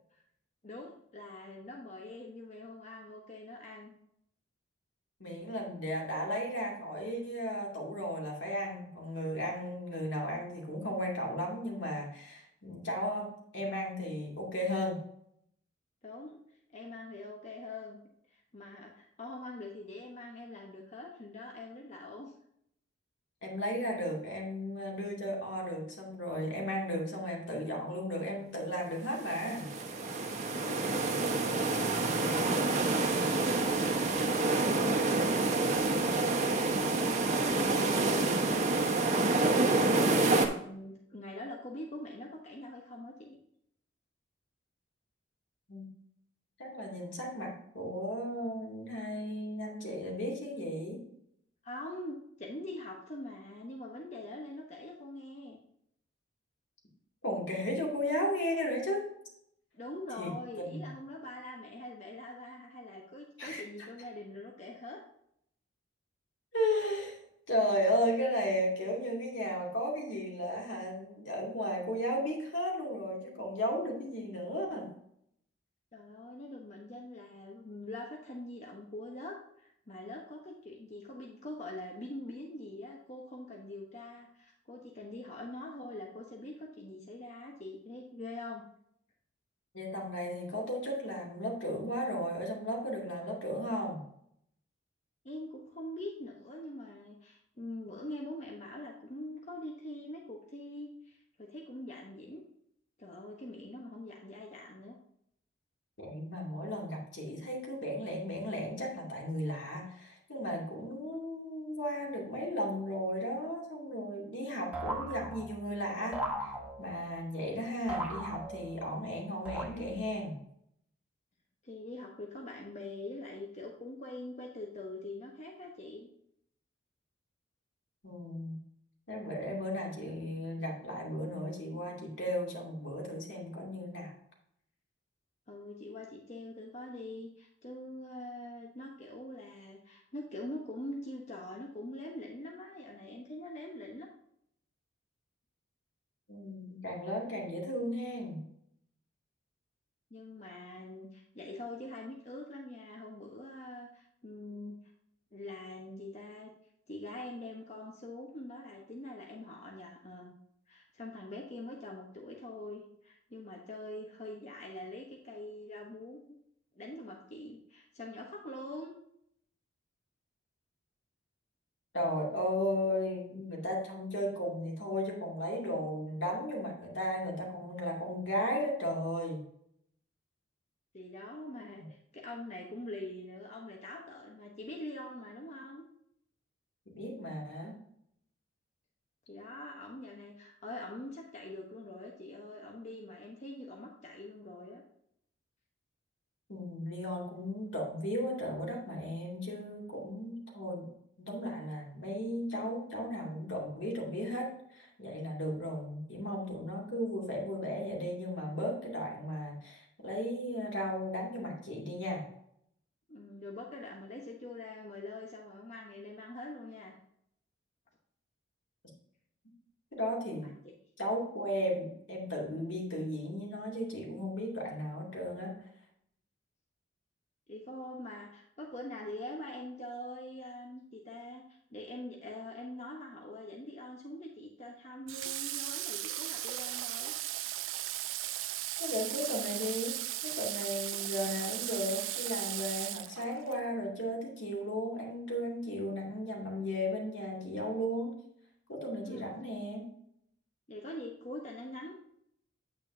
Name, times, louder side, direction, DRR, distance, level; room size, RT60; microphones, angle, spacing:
voice 1, 0.6-3.9 16.0-18.0 18.3-22.3 30.3-35.1 35.8-43.4 51.6-55.6 59.7-65.0 75.9-88.7 95.2-102.4 103.0-105.0 121.6-126.1 135.5-144.1 150.1-154.8 155.3-156.5 156.9-160.3 160.7-166.2 166.8-168.9 180.9-185.9 189.3-194.8 213.1-217.0 220.4-220.5 227.5-237.1 249.0-249.3 250.7-251.9, left 1 dB, 35° left, 0 dB, 1.0 m, -44 dB
voice 2, 5.2-15.0 23.4-29.7 45.7-45.9 46.6-51.0 57.2-59.1 60.2-60.3 60.6-60.9 63.4-63.6 66.5-67.2 67.5-74.9 89.7-94.0 106.0-116.5 116.8-120.4 128.0-128.6 129.1-134.1 146.3-148.4 171.9-179.4 181.8-181.9 186.9-187.8 196.5-200.9 201.2-212.2 219.9-220.5 221.0-225.6 238.8-248.2 248.7-249.8, equal, 75° left, -1 dB, 2.6 m, -35 dB
sound 1, 29.1-40.5, right 2 dB, 35° right, 1.2 m, -28 dB
sound 2, 114.7-115.7 116.1-117.1 117.9-118.9 119.5-120.2, right 1 dB, 5° right, 1.1 m, -38 dB
Water / Water tap faucet, 235.1-243.6, right 16 dB, 90° right, 0.4 m, -37 dB
9.0 x 8.7 x 2.7 m, 0.70 s
head